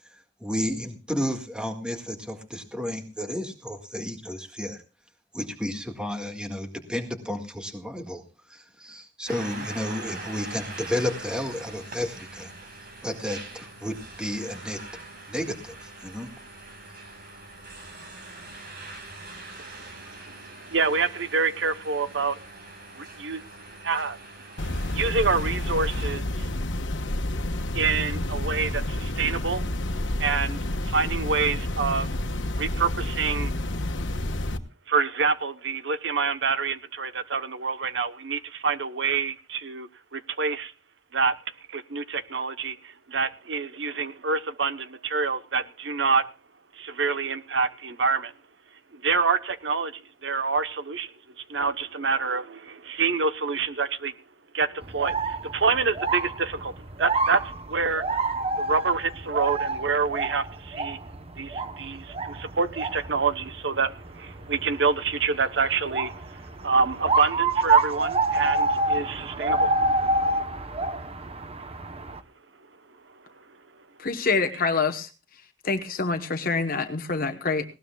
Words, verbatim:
we improve our methods of destroying the rest of the ecosphere, which we survive, you know, depend upon for survival. So, you know, if we can develop the hell out of Africa, but that would be a net negative, you know. Yeah, we have to be very careful about use, uh, using our resources in a way that's sustainable and finding ways of repurposing. For example, the lithium-ion battery inventory that's out in the world right now, we need to find a way to replace that with new technology that is using earth-abundant materials that do not severely impact the environment. There are technologies, there are solutions. It's now just a matter of seeing those solutions actually get deployed. Deployment is the biggest difficulty. That's that's where the rubber hits the road and where we have to see these these and support these technologies so that we can build a future that's actually um, abundant for everyone and is sustainable. Appreciate it, Carlos. Thank you so much for sharing that and for that great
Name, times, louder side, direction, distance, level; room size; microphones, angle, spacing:
voice 1, 0.1-4.8 5.3-8.2 8.5-12.5 13.0-14.8 15.3-16.3, left 1 dB, 5° right, 1.9 m, -32 dB
sound 1, 9.3-26.1, right 2 dB, 55° right, 6.0 m, -42 dB
voice 2, 20.7-22.4 23.0-23.4 23.8-24.2 24.9-26.5 27.7-29.6 30.2-30.6 30.8-32.1 32.6-33.5 34.9-40.7 41.1-41.3 41.7-46.2 46.7-48.3 49.0-51.1 51.5-54.1 54.5-56.7 57.0-57.4 57.7-58.2 58.6-61.0 61.4-66.2 66.6-69.7, right 4 dB, 75° right, 1.0 m, -27 dB
sound 2, 24.6-34.6, left 1 dB, 90° left, 1.3 m, -29 dB
sound 3, 54.8-72.2, right 3 dB, 35° right, 0.9 m, -28 dB
voice 3, 74.0-75.1 75.6-77.6, left 4 dB, 50° left, 1.1 m, -26 dB
19.0 x 18.0 x 2.3 m
head